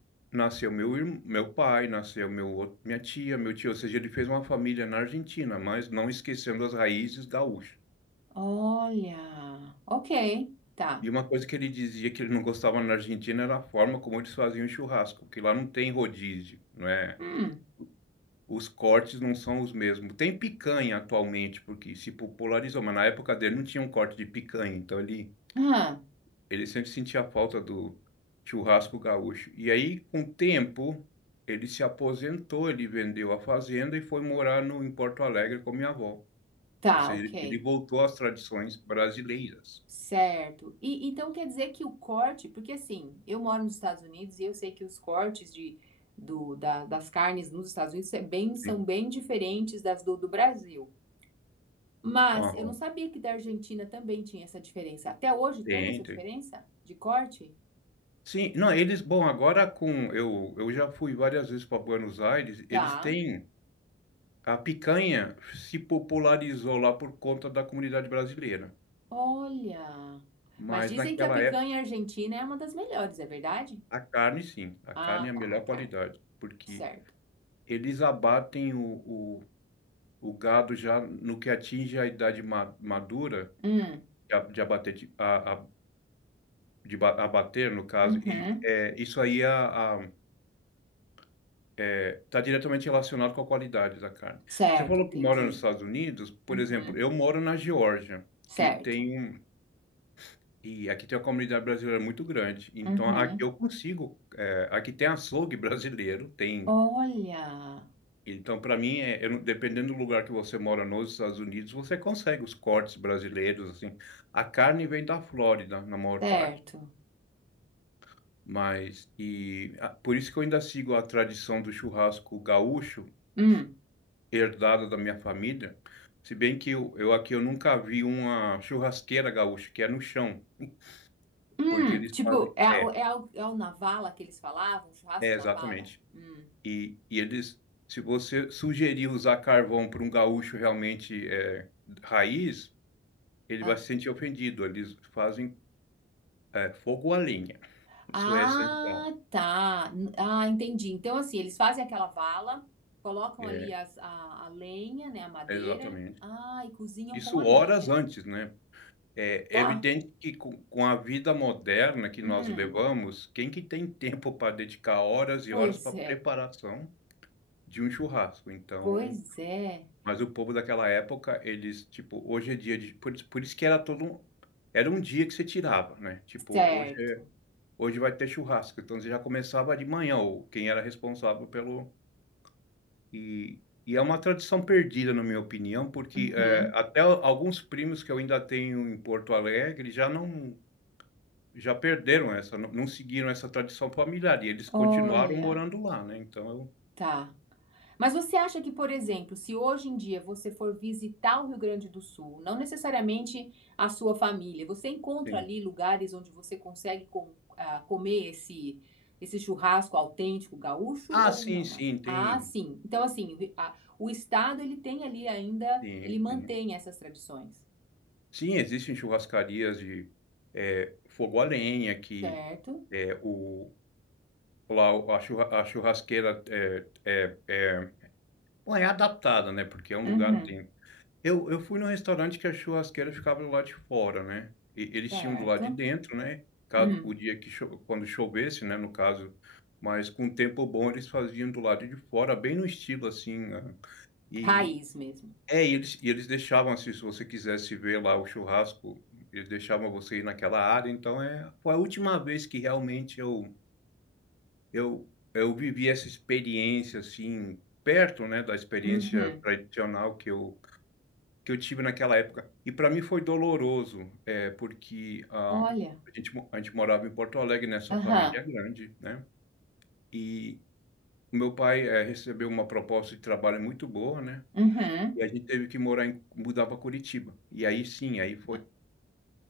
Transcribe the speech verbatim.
Nasceu meu ir meu pai, nasceu meu outro minha tia, meu tio, ou seja, ele fez uma família na Argentina, mas não esquecendo as raízes gaúcha. Olha, ok, E tá. uma coisa que ele dizia que ele não gostava na Argentina era a forma como eles faziam o churrasco, porque lá não tem rodízio, não é, Hum, os cortes não são os mesmos. Tem picanha atualmente, porque se popularizou, mas na época dele não tinha um corte de picanha, então ele hã, ele sempre sentia falta do churrasco gaúcho. E aí, com o tempo, ele se aposentou, ele vendeu a fazenda e foi morar no em Porto Alegre com minha avó. Ou tá, seja, ele ele ok. voltou às tradições brasileiras. Certo. E então quer dizer que o corte porque assim, eu moro nos Estados Unidos e eu sei que os cortes de do da das carnes nos Estados Unidos é bem são Sim. bem diferentes das do do Brasil. Mas eu não Aham. sabia que da Argentina também tinha essa diferença. Até hoje tem Tem, essa tem. diferença de corte? Sim, não, eles bom, agora com eu eu já fui várias vezes para Buenos Aires, eles Tá. têm a picanha se popularizou lá por conta da comunidade brasileira. Olha, mas Mas dizem que a naquela época picanha argentina é uma das melhores, é verdade? a carne sim, a carne é Ah, a tá, a melhor carne. qualidade, porque Certo. eles abatem o o o gado já no que atinge a idade ma madura, Hum. de a de abater de a a de ba abater no caso, e, Uhum. eh, isso aí a a eh, tá diretamente relacionado com a qualidade da carne. Você Certo, falou que mora nos entendi. Estados Unidos, por exemplo, Uhum. eu moro na Geórgia, que Certo. tem um e aqui tem uma comunidade brasileira muito grande, então aqui Uhum. eu consigo, eh, aqui tem açougue brasileiro, tem Olha. então para mim, é eu não dependendo do lugar que você mora nos Estados Unidos, você consegue os cortes brasileiros, assim. A carne vem da Flórida, na maior parte. Certo. Mas e a por isso que eu ainda sigo a tradição do churrasco gaúcho, Hum. herdada da minha família, se bem que eu eu aqui eu nunca vi uma churrasqueira gaúcha, que é no chão, porque Hum, eles tipo, fazem é o é, é o é o na vala que eles falavam, é, churrasco na vala? exatamente. Hum. E e eles se você sugerir usar carvão para um gaúcho realmente, eh, raiz, ele vai Hã. se sentir ofendido, eles fazem, eh, fogo a lenha, isso é essencial. Ah, tá. N ah, entendi. Então, assim, eles fazem aquela vala, colocam ali É, as a a lenha, né, a madeira exatamente. ah, e cozinham com Isso a horas lenha. antes, né. É Tá. evidente que com com a vida moderna que nós Hum. levamos, quem que tem tempo para dedicar horas e horas Pois para é. preparação de um churrasco, então Pois é. mas o povo daquela época, eles, tipo, hoje é dia de por isso por isso que era todo um era um dia que você tirava, né, tipo, hoje é Certo. hoje vai ter churrasco, então você já começava de manhã, ou quem era responsável pelo e e é uma tradição perdida, na minha opinião, porque, eh, Uhum. até a alguns primos que eu ainda tenho em Porto Alegre já não já perderam essa não não seguiram essa tradição familiar, e eles continuaram Olha. morando lá, né, então eu Tá. Mas você acha que, por exemplo, se hoje em dia você for visitar o Rio Grande do Sul, não necessariamente a sua família, você encontra sim. ali lugares onde você consegue com ah, comer esse esse churrasco autêntico gaúcho Ah, ou sim, não? sim, Ah, tem sim. Então, assim, o ri a o estado ele tem ali ainda ele tem, tem. mantém essas tradições. Sim, existem churrascarias de, eh, fogo a lenha que, Certo. eh, o lá o a churra a churrasqueira é é é bom, é adaptada, né, porque é um lugar Uhum. tem eu eu fui num restaurante que a churrasqueira ficava do lado de fora, né, e eles tinham do lado de Certo. dentro, né, caso o Hum. dia que cho quando chovesse, né, no caso, mas com tempo bom eles faziam do lado de fora, bem no estilo, assim, hã, e Raiz mesmo. é, e eles e eles deixavam, assim, se você quisesse ver lá o churrasco, eles deixavam você ir naquela área, então, é foi a última vez que realmente eu eu eu vivi essa experiência, assim, perto, né, da experiência Uhum. tradicional que eu que eu tive naquela época. E para mim foi doloroso, eh, porque, ah, Olha. a gente mo a gente morava em Porto Alegre nessa família Aham. grande, né, e o meu pai, eh, recebeu uma proposta de trabalho muito boa, né, Uhum. e a gente teve que morar em mudar para Curitiba. E aí sim, aí foi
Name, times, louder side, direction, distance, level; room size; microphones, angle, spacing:
voice 1, 0.3-7.7 11.0-17.2 18.5-25.2 26.5-27.9 28.5-31.0 31.5-36.2 37.1-39.8 48.6-48.7 52.3-52.7 55.7-56.2 58.3-63.4 64.5-68.7 70.6-71.5 73.9-74.7 75.1-76.1 76.4-76.8 77.7-79.4 80.2-83.5 84.3-85.7 86.8-90.1 91.8-94.6 94.9-98.2 98.6-99.4 100.2-100.3 100.6-106.7 108.3-116.5 118.5-123.1 124.3-130.4 130.8-131.0 131.7-132.4 132.7-132.8 135.2-136.0 136.6-137.5 137.9-141.6 142.0-142.7 143.5-145.5 146.5-147.5 148.2-149.0 153.4-153.7 155.5-156.1 157.1-158.5 158.7-158.9 159.2-165.7 166.1-166.9 167.7-169.1 170.1-174.2 174.7-177.1 177.8-181.8 183.1-183.5 183.9-190.6 191.5-196.7 205.3-205.4 211.1-212.4 215.8-216.5 218.3-220.0 220.5-220.9 221.2-222.3 222.9-223.7 224.7-227.9 228.7-230.6 231.2-234.5 234.8-236.4 236.7-244.0 244.3-244.6 245.5-249.0 249.3-253.5 254.7-255.0 255.3-257.5 257.9-260.5 261.5-262.4 262.8-265.7 266.3-269.2 270.1-270.5 271.3-274.4 275.2-278.6, left 3 dB, 70° left, 0.8 m, -29 dB
voice 2, 8.3-10.5 10.8-11.0 17.2-17.6 25.5-26.0 36.8-37.6 40.1-42.4 42.7-45.7 46.2-50.9 52.0-57.5 62.7-63.1 69.1-70.2 70.7-73.8 75.0-75.8 76.7-77.0 83.6-84.0 88.0-88.6 94.5-95.5 96.5-96.9 98.5-99.1 102.8-103.4 106.7-107.8 116.2-116.9 123.4-123.7 131.6-135.7 136.1-136.5 143.6-143.8 147.9-152.6 153.0-155.9 156.2-157.5 159.5-159.8 162.2-162.8 165.5-166.2 168.8-169.8 176.5-177.0 186.1-186.7 194.7-195.6 197.0-197.3 198.0-203.4 203.8-206.2 206.6-207.3 207.6-208.7 209.3-211.6 212.1-213.7 214.0-217.5 222.2-222.8 230.0-230.5 235.1-235.7 236.7-237.1 244.4-245.3 258.8-259.4 265.5-265.9 267.9-268.3 274.5-275.1 278.5-278.6, right 1 dB, 30° right, 1.1 m, -30 dB
7.8 x 5.5 x 2.2 m
head